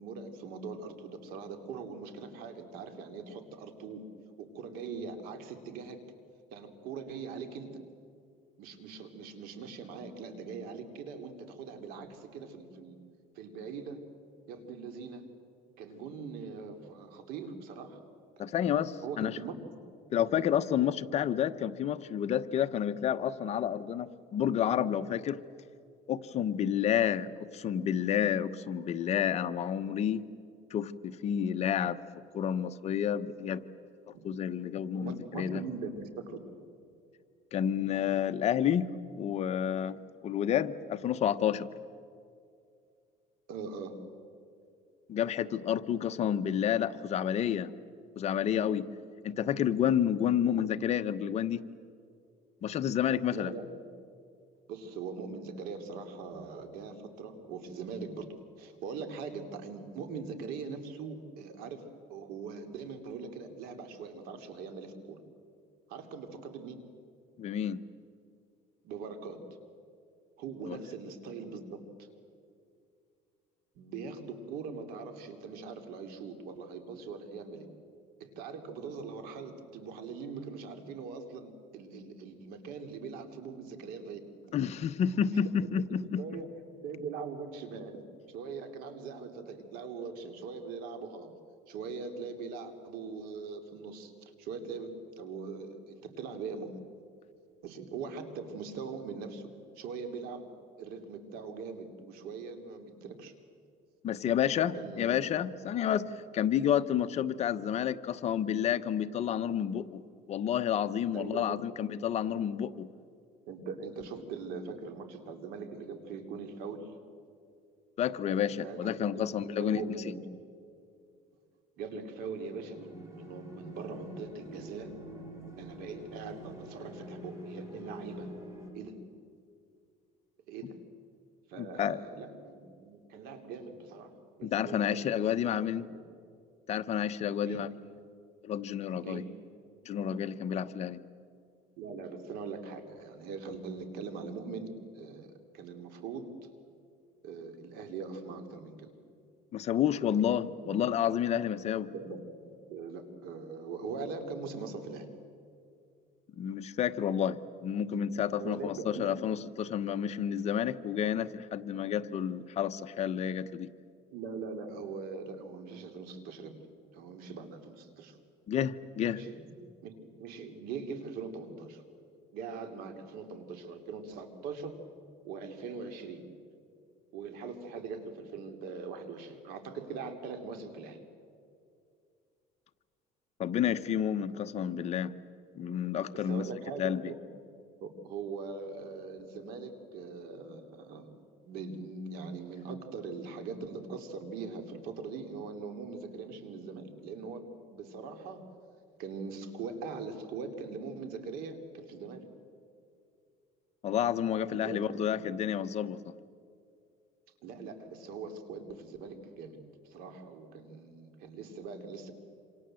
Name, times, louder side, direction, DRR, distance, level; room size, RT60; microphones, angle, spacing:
voice 1, 0.0-4.1 4.4-6.0 6.5-7.8 8.6-13.0 13.3-14.0 14.5-15.2 15.8-18.0 18.4-18.7 19.0-19.5 35.0-36.5 43.5-44.0 50.3-50.5 53.3-53.9 54.7-58.3 58.6-65.2 65.9-66.8 68.8-69.4 70.4-72.1 73.7-77.7 78.2-84.5 86.1-86.5 86.8-88.0 88.3-91.3 91.7-96.8 97.6-100.5 100.8-103.3 104.6-105.4 111.1-111.6 113.5-116.9 118.6-119.3 119.6-120.2 121.8-124.9 125.6-128.3 128.7-128.9 130.5-130.8 131.5-134.1 134.4-136.0 137.4-137.7 139.0-139.3 141.8-145.3 145.5-146.3 147.2-148.9 150.6-150.8 151.9-155.1 158.4-159.1 164.1-166.6 166.9-168.2 169.0-171.8 172.3-174.7 175.2-176.3 177.1-181.0 186.1-187.2 187.8-191.2 191.4-198.4 199.0-202.3 204.5-205.2 207.4-209.6 209.8-212.1, right 5 dB, 75° right, 7 dB, 3.3 m, -42 dB
voice 2, 18.4-19.4 20.1-25.4 26.1-30.2 30.7-32.0 32.3-33.6 34.2-35.6 37.5-41.7 45.1-47.7 48.2-48.9 49.2-51.6 52.6-53.5 67.4-67.8 70.7-70.8 84.5-86.3 104.0-112.9 118.0-120.0 131.6-132.0 134.4-135.9 136.7-137.7 138.4-139.2 139.8-141.0 149.5-151.9 156.4-163.7 168.5-169.2 183.4-185.1 185.6-186.5 186.8-187.1 203.8-206.0, left 9 dB, 45° left, 10 dB, 1.0 m, -30 dB
sound 1, 121.8-128.7, equal, 20° right, 5.7 m, -46 dB
27.0 x 27.0 x 7.8 m, 2.4 s
cardioid pair, 130°, 15 cm